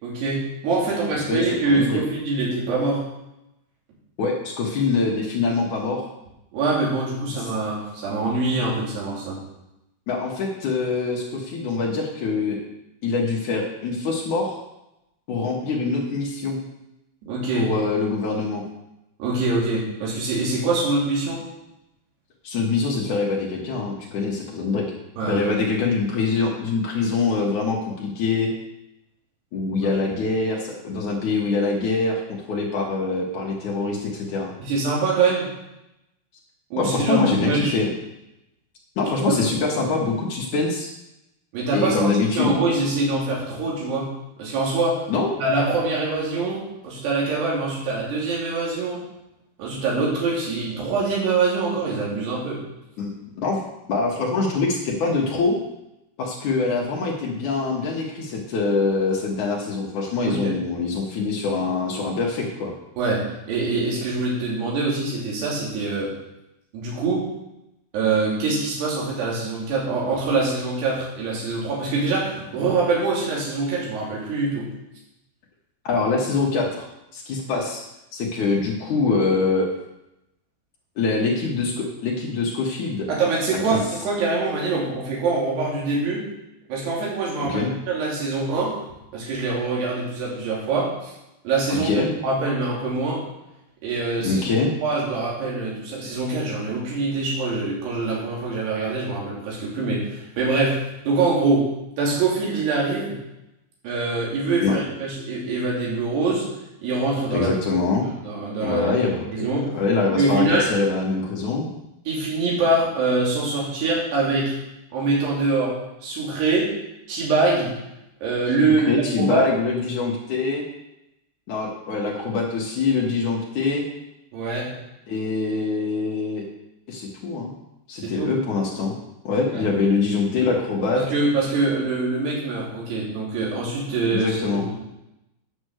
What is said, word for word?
OK. Moi, en fait, on m'a Mais expliqué c'est que compliqué. Scofield, il était pas mort. Ouais, Scofield n'est n'est finalement pas mort. Ouais, mais bon, du coup, ça m'a ça m'a ennuyé un peu de savoir ça. Bah, en fait, euh, Scofield, on va dire que il a dû faire une fausse mort pour remplir une autre mission OK. pour euh, le gouvernement. OK, OK. Parce que c'est et c'est quoi son autre mission? Son autre mission, c'est de faire évader quelqu'un, hein. Tu connais, c'est Prison Break. Faire Ouais. évader quelqu'un d'une prison, d'une prison euh, vraiment compliquée, où il y a la guerre, ça- dans un pays où il y a la guerre, contrôlé par, euh, par les terroristes, et cetera. C'est sympa quand même? Ou Ouais, c'est franchement, moi genre j'ai bien rush? kiffé. Non, franchement, c'est super sympa, beaucoup de suspense, Mais t'as pas et comme senti qu'en d'habitude. gros, ils essayaient d'en faire trop, tu vois? Parce qu'en soi, Non? t'as la première évasion, ensuite t'as la cavale, mais ensuite t'as la deuxième évasion, ensuite t'as l'autre truc, si troisième évasion encore, ils abusent un peu. Non, bah franchement, je trouvais que c'était pas de trop, parce qu'elle a vraiment été bien, bien écrite cette, euh, cette dernière saison. Franchement, ils OK. ont, ils ont fini sur un, sur un perfect, quoi. Ouais. Et, et- et ce que je voulais te demander aussi, c'était ça, c'était euh, du coup, euh, qu'est-ce qui se passe en fait à la saison quatre, en- entre la saison quatre et la saison trois? Parce que déjà, rappelle-moi aussi la saison quatre, je me rappelle plus du tout. Alors, la saison quatre, ce qui se passe, c'est que du coup, euh, l'é- l'équipe de, Sco- l'équipe de Scofield, Attends, mais tu sais à quoi? qui... Tu sais quoi, carrément, Manil, on, on fait quoi? On repart du début? Parce qu'en fait, moi, je me Ok, rappelle bien de la saison un, parce que je l'ai regardé tout ça plusieurs fois. La saison ok, deux, je me rappelle, mais un peu moins. Et euh, saison ok. trois, je me rappelle euh, tout ça. Saison quatre, j'en ai aucune idée, je crois. je- quand je- la première fois que j'avais regardé, je me rappelle presque plus. Mais, mais bref. Donc, en gros, t'as Scofield, il arrive, euh, il veut éva- Ouais, é- évader Blue Rose, il rentre dans la, exactement. dans, dans la Voilà, il, prison. il- ouais, il arrive à Et se au faire final, incarcérer dans la même prison. il finit par euh, s'en sortir avec, en mettant dehors Sucré, T-Bag, euh, le Sucré, l'acrobate. T-Bag, le disjoncté. Non, ouais, l'acrobate aussi, le disjoncté. Ouais, Et, et c'est tout, hein. c'est C'était tout. eux pour l'instant. Ouais, il y Ouais. avait le disjoncté, Parce l'acrobate. que, parce que le, le mec meurt. Ok, donc euh, ensuite, euh, Exactement.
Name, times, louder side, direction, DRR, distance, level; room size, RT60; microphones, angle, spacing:
voice 1, 0.0-3.0 6.5-9.4 17.2-17.7 19.2-21.4 25.2-25.4 34.6-35.5 36.7-37.7 39.3-39.4 41.5-42.1 42.3-44.1 44.4-45.0 45.4-49.0 49.6-52.6 60.3-60.5 63.0-66.1 66.7-67.3 67.9-74.7 83.1-86.2 86.7-88.8 89.1-91.1 91.4-93.2 93.8-94.4 94.8-100.8 101.0-101.7 102.0-103.2 103.8-106.5 106.8-107.5 108.2-109.7 110.2-110.7 112.1-114.5 114.9-115.8 116.0-116.7 117.1-117.7 118.2-119.5 124.3-124.7 128.0-128.3 129.5-129.7 130.9-134.8, right 3 dB, 60° right, -5 dB, 4.8 m, -24 dB
voice 2, 1.3-2.0 4.2-6.1 7.4-7.5 10.1-12.6 13.0-14.6 15.3-16.6 17.6-18.6 22.4-24.9 25.3-28.5 29.5-32.2 32.5-34.5 36.8-37.9 39.0-40.9 41.7-42.5 45.1-45.4 53.0-53.6 53.9-55.6 56.2-62.7 75.8-76.9 77.1-77.9 78.1-79.7 81.0-83.1 83.7-83.8 87.4-87.7 91.7-92.1 94.2-94.8 104.6-104.8 107.3-108.1 108.6-109.5 109.7-111.7 118.9-120.7 121.5-123.8 125.1-126.4 126.9-127.5 127.9-128.9 129.2-131.0 134.1-134.7, left 4 dB, 65° left, -2 dB, 2.0 m, -24 dB
10.5 x 6.2 x 6.5 m, 0.88 s
omnidirectional pair, 5.5 m